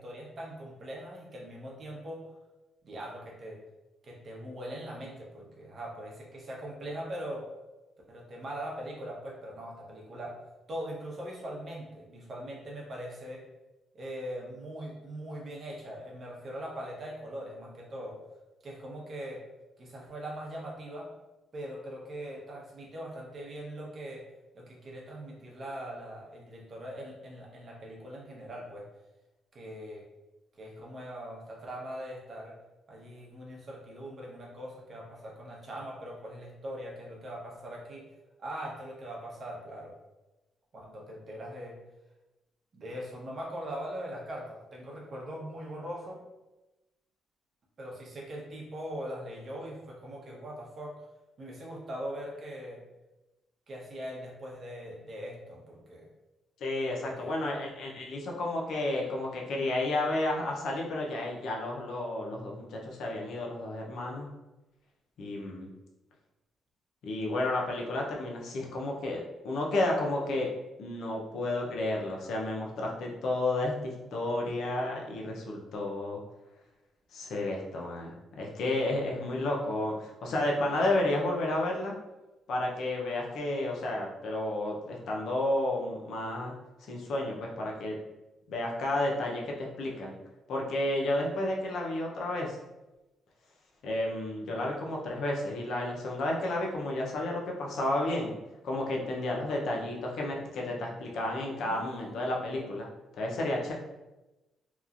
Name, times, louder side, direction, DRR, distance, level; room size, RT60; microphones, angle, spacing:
voice 1, 0.0-2.3 2.8-3.6 4.0-7.5 8.1-10.4 10.7-13.4 13.9-18.2 18.6-19.4 19.8-21.1 21.5-24.2 24.5-28.8 29.5-30.0 30.5-32.6 32.9-38.0 38.4-39.9 40.7-41.8 42.7-46.2 47.8-51.0 51.4-52.8 53.7-56.1 57.0-57.3 80.9-81.1 101.6-102.7, equal, 45° right, -2 dB, 0.8 m, -41 dB
voice 2, 56.6-64.3 65.2-65.7 67.0-70.5 70.8-76.2 77.1-81.9 82.5-86.5 86.8-88.0 88.5-90.2 90.5-92.6 93.8-98.4 98.6-102.9 103.2-103.7, left 1 dB, 70° left, -1 dB, 0.6 m, -31 dB
2.9 x 2.3 x 2.4 m, 1.0 s
cardioid pair, 90°, 0 cm